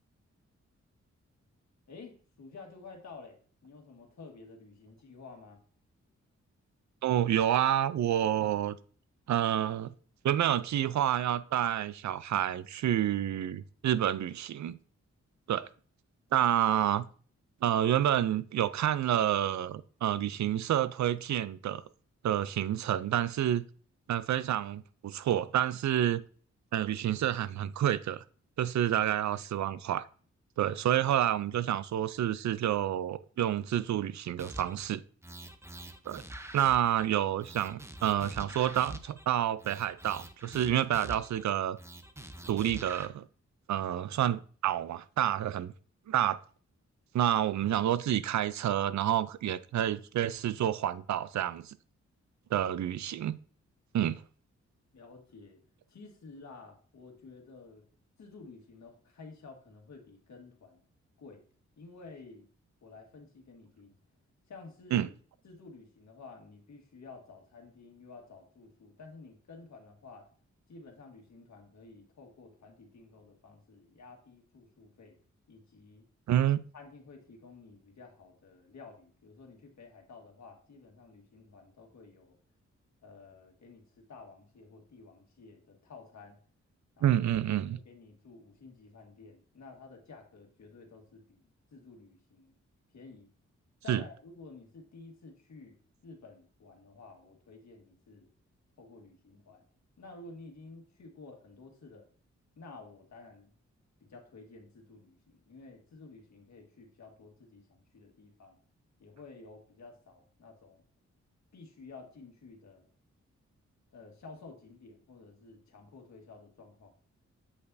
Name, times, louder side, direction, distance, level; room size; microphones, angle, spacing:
voice 1, 1.9-5.6 54.9-55.6 55.9-57.8 58.2-60.8 61.2-61.4 61.8-62.5 62.8-64.0 64.5-65.1 65.4-70.3 70.7-75.2 75.5-76.1 76.7-82.4 83.0-86.4 87.0-87.4 87.7-91.4 91.7-92.6 92.9-93.3 93.8-95.8 96.0-98.3 98.8-99.6 100.0-102.1 102.6-103.5 104.0-108.6 109.0-110.8 111.5-112.9 113.9-116.9, left 3 dB, 70° left, 1.7 m, -52 dB
voice 2, 7.0-8.8 9.3-9.9 10.2-14.8 15.5-15.7 16.3-17.1 17.6-21.8 22.2-23.6 24.1-26.2 26.7-28.2 28.6-30.0 30.6-35.0 36.1-36.2 36.5-41.8 42.5-43.2 43.7-45.7 46.1-46.4 47.1-51.8 52.5-53.4 53.9-54.2 64.9-65.1 76.3-76.6 87.0-87.8 93.9-94.0, right 11 dB, 70° right, 0.5 m, -29 dB
sound 1, 34.4-34.9 35.2-37.1 37.4-39.2 39.6-41.4 41.8-43.1, right 1 dB, 10° right, 0.7 m, -45 dB
8.3 x 5.4 x 2.7 m
cardioid pair, 65°, 29 cm